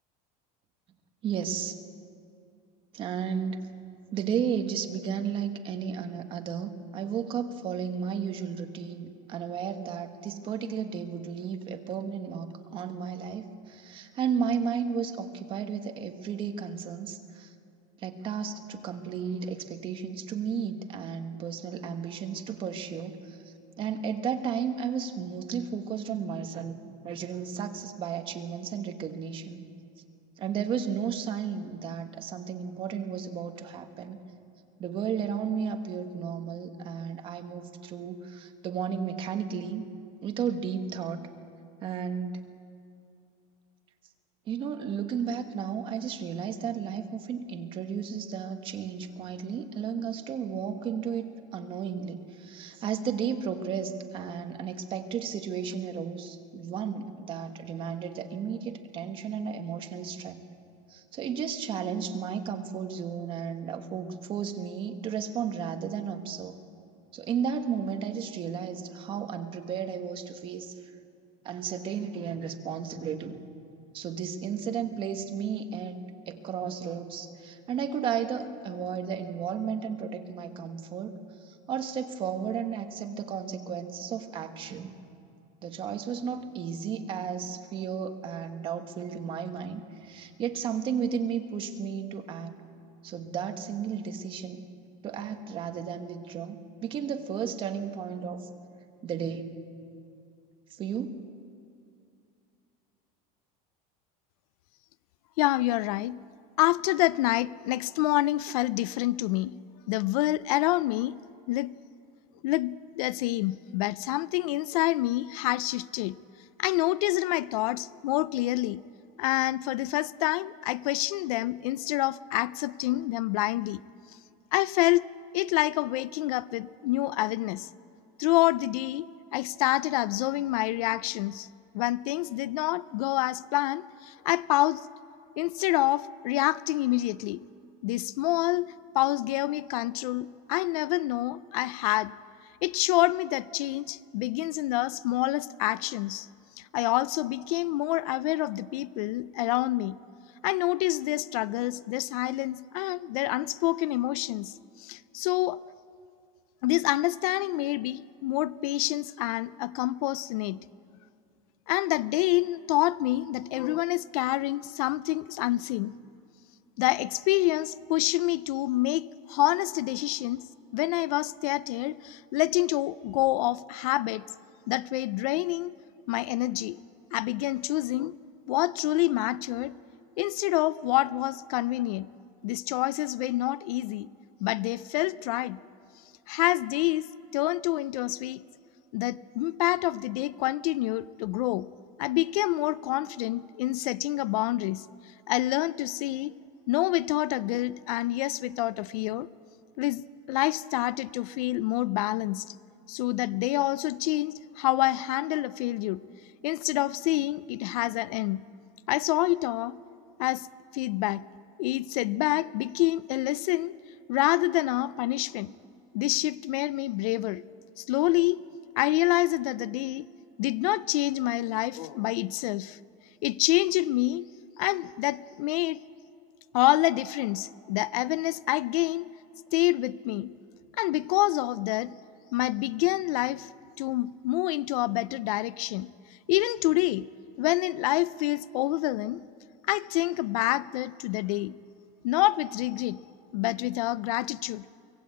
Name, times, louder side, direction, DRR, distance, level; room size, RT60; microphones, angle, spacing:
voice 1, 1.2-1.8 2.9-3.7 4.1-17.5 18.0-29.6 30.4-34.2 34.8-39.8 40.2-41.3 41.8-42.4 44.5-60.4 60.9-66.5 67.1-70.8 71.4-73.3 73.9-84.9 85.6-92.6 93.0-94.6 95.0-98.5 99.0-99.5 100.7-101.2, right 7 dB, 25° right, 6 dB, 1.3 m, -33 dB
voice 2, 105.4-106.2 106.6-109.6 109.9-111.2 111.5-111.8 112.4-116.2 116.6-118.9 119.2-123.8 124.5-125.1 125.3-127.7 128.2-131.5 131.7-134.8 135.4-137.4 137.8-142.1 142.6-146.3 146.7-150.0 150.4-154.5 154.8-155.6 156.6-160.6 161.7-165.9 166.8-170.5 170.7-174.2 174.7-175.7 176.1-176.8 177.1-178.2 178.5-179.8 180.2-182.1 182.4-184.1 184.4-185.6 186.3-188.4 188.9-191.7 192.0-194.9 195.3-196.3 196.7-199.3 199.8-202.5 202.9-206.0 206.4-208.4 208.9-209.8 210.2-210.5 210.7-211.2 211.6-213.7 214.1-215.5 215.9-217.4 217.8-218.4 218.8-220.0 220.4-222.8 223.2-224.3 224.6-225.8 226.5-229.1 229.5-230.4 230.8-232.0 232.3-233.5 233.8-235.9 236.3-237.1 237.4-239.2 239.7-241.6 242.0-243.0 243.3-244.6, left 18 dB, 70° left, 19 dB, 0.5 m, -27 dB
24.0 x 18.0 x 8.5 m, 2.5 s
cardioid pair, 180°, 20 cm